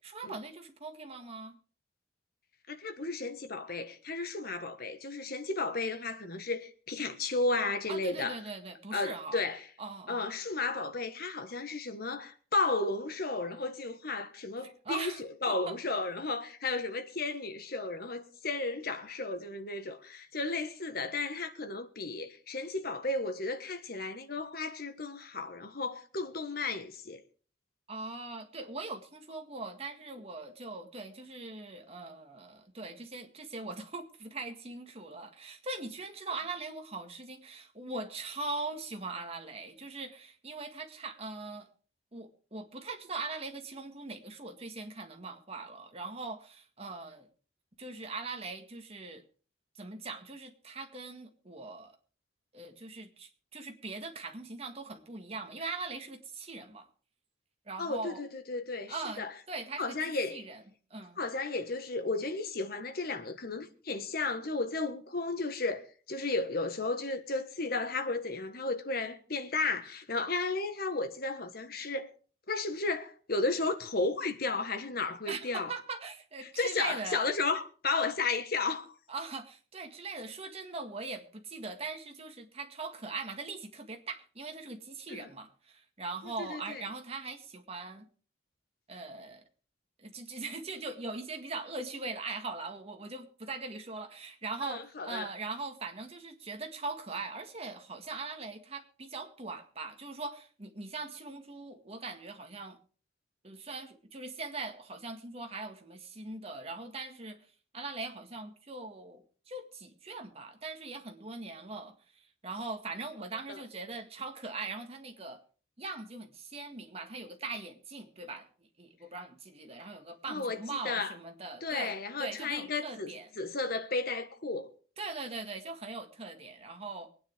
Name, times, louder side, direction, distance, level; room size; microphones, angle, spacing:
voice 1, 0.0-1.6 7.9-9.4 9.8-10.3 14.6-15.2 15.5-15.7 27.9-41.7 42.1-47.3 47.8-49.2 49.8-52.0 52.5-56.9 57.7-58.2 58.9-60.6 60.9-61.2 75.3-77.3 79.1-88.1 88.9-89.4 90.0-102.8 103.4-107.4 107.7-115.4 115.8-118.5 118.8-123.3 125.0-127.1, right 3 dB, 30° right, 1.8 m, -41 dB
voice 2, 2.7-8.4 8.9-9.7 10.1-27.2 57.8-59.3 59.8-60.4 61.2-72.1 72.5-75.7 76.4-78.9 85.1-85.3 86.4-86.8 94.6-95.3 113.5-113.6 120.3-121.1 121.6-124.7, left 3 dB, 50° left, 1.5 m, -34 dB
23.5 x 9.6 x 3.5 m
head